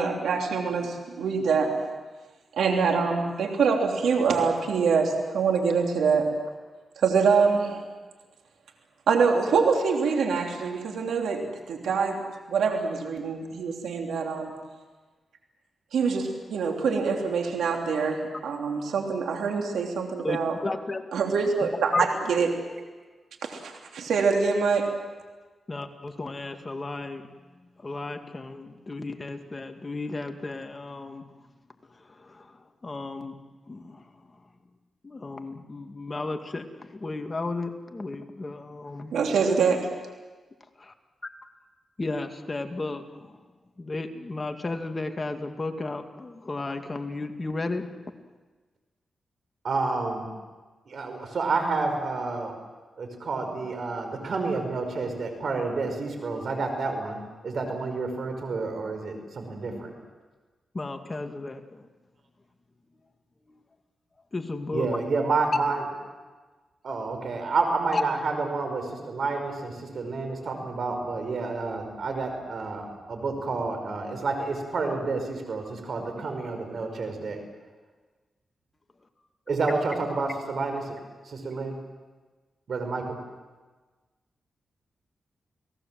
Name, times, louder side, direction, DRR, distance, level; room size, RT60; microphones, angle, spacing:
voice 1, 0.0-1.8 2.5-6.3 7.0-7.8 9.1-12.2 12.5-14.5 15.9-20.6 21.1-22.6 23.4-24.9 39.1-39.9, right 5 dB, 90° right, 2 dB, 3.2 m, -25 dB
voice 2, 20.2-21.0 21.9-22.1 25.7-27.2 27.8-31.2 32.2-32.5 32.8-33.4 33.7-34.0 35.0-39.1 40.8-40.9 42.0-43.3 43.8-47.9 60.7-61.8 64.3-64.9 67.9-68.0, left 3 dB, 30° left, 5 dB, 2.3 m, -33 dB
voice 3, 49.6-50.3 50.9-52.5 53.0-57.2 57.4-59.9 64.7-65.8 66.8-77.4 79.5-81.0 81.2-81.8 82.7-83.2, right 3 dB, 65° right, 5 dB, 5.5 m, -29 dB
29.5 x 18.5 x 7.7 m, 1.3 s
cardioid pair, 70°, 0 cm